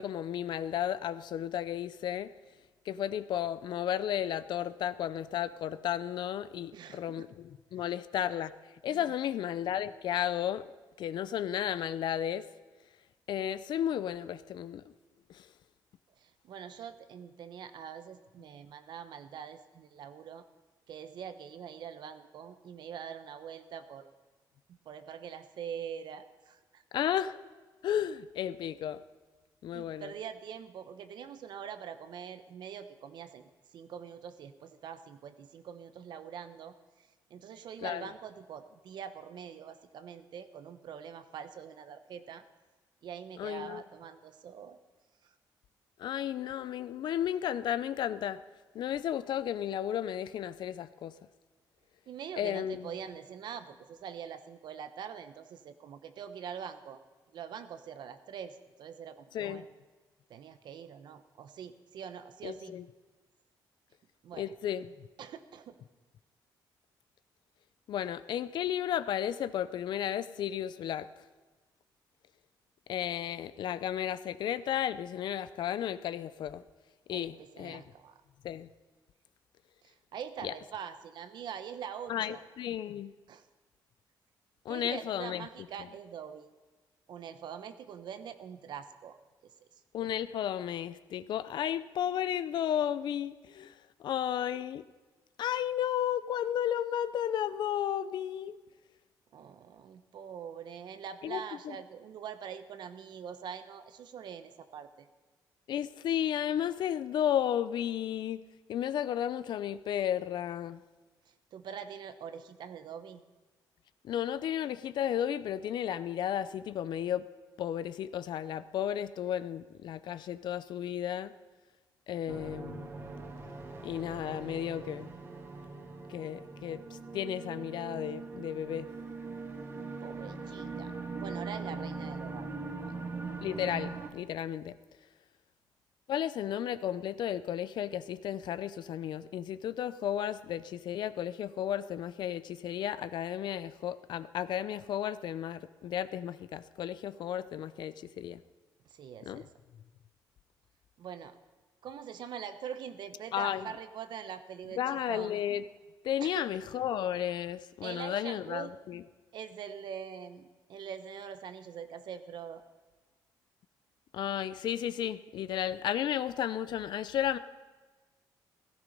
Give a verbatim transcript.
como mi maldad absoluta que hice, que fue tipo moverle la torta cuando estaba cortando y molestarla. Esas son mis maldades que hago, que no son nada maldades. Eh, soy muy buena para este mundo. Bueno, yo tenía, a veces me mandaba maldades en el laburo, que decía que iba a ir al banco y me iba a dar una vuelta por, por el Parque Las Heras. ¡Ah! Épico. Muy bueno. Perdía tiempo, porque teníamos una hora para comer, medio que comías en cinco minutos y después estaba cincuenta y cinco minutos laburando. Entonces yo iba claro. al banco tipo día por medio, básicamente, con un problema falso de una tarjeta, y ahí me quedaba Ay, no. tomando sol. Ay, no, me, bueno, me encanta, me encanta. Me hubiese gustado que en mi laburo me dejen hacer esas cosas. Y medio que eh, no te podían decir nada, porque yo salía a las cinco de la tarde, entonces es como que tengo que ir al banco. Los bancos cierran a las tres, entonces era como, sí. bueno, tenías que ir o no, o sí, sí o no, sí o sí. sí. Bueno. Sí. Bueno, ¿en qué libro aparece por primera vez Sirius Black? Eh, La cámara secreta, El prisionero de Azkaban o El cáliz de fuego. Y, eh, sí. Ahí está yes. muy fácil, amiga, ahí es la ocho. Ay, sí. Un elfo doméstico. Mágica es Dobby. Un elfo doméstico, un duende, un trasgo. ¿Qué es eso? Un elfo doméstico. Ay, pobre Dobby. Ay. Ay, no, cuando lo matan a Dobby. Ay, pobre. En la playa, un lugar para ir con amigos. Ay, no, yo lloré en esa parte. Y sí, además es Dobby. Y me hace acordar mucho a mi perra. ¿Tu perra tiene orejitas de Dobby? No, no tiene orejitas de Dobby, pero tiene la mirada así tipo medio pobrecita. O sea, la pobre estuvo en la calle toda su vida. Eh, y nada, medio que, que, que tiene esa mirada de, de bebé. Pobrecita. Bueno, ahora es la reina del hogar. Literal, literalmente. ¿Cuál es el nombre completo del colegio al que asisten Harry y sus amigos? Instituto Hogwarts de Hechicería, Colegio Hogwarts de Magia y Hechicería, Academia de Ho Academia Hogwarts de, Mar de Artes Mágicas, Colegio Hogwarts de Magia y Hechicería. Sí, es ¿no? eso. Bueno, ¿cómo se llama el actor que interpreta Ay, a Harry Potter en las películas? Dale, tenía mejores. Bueno, Daniel Radcliffe. Es el de el del Señor de los Anillos, el que hace de Frodo. Ay, sí, sí, sí, literal. A mí me gustan mucho. Yo era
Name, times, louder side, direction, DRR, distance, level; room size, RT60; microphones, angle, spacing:
voice 1, 0.0-2.3 2.9-8.5 8.8-10.7 11.0-12.5 13.3-14.8 15.3-15.5 26.9-27.4 27.8-29.0 29.6-30.1 37.8-38.1 43.4-43.8 46.0-48.4 48.7-51.1 52.4-52.9 59.3-59.7 62.4-62.8 64.4-64.9 67.9-71.1 72.9-76.6 77.1-77.8 78.4-78.7 80.4-80.5 82.1-83.1 84.7-85.5 89.9-93.7 94.0-94.8 95.4-98.6 101.2-101.8 105.7-108.4 108.7-110.8 114.0-117.3 117.6-121.3 122.1-122.9 123.8-125.1 126.1-126.8 127.1-128.9 133.4-134.7 136.1-148.4 149.3-149.4 153.3-153.7 154.8-155.6 156.0-159.0 164.1-167.4, left 10 dB, 70° left, 15 dB, 0.6 m, -33 dB
voice 2, 6.7-7.3 7.7-7.9 8.9-9.2 16.2-20.4 20.9-24.1 24.7-26.8 29.7-42.4 43.0-44.8 45.2-45.3 52.1-57.0 57.3-59.6 60.3-62.7 64.2-64.5 65.2-65.7 77.1-78.2 79.8-82.4 83.3-83.4 84.7-86.5 87.1-89.2 99.3-105.1 111.5-113.2 130.0-132.5 132.8-132.9 148.9-149.5 151.0-151.4 151.8-155.3 156.2-156.4 157.8-158.7 159.3-162.6, right 8 dB, 70° right, 10 dB, 1.0 m, -44 dB
sound 1, 122.3-134.1, right 4 dB, 30° right, 1.7 m, -41 dB
16.5 x 15.0 x 5.3 m, 1.3 s
cardioid pair, 130°, 8 cm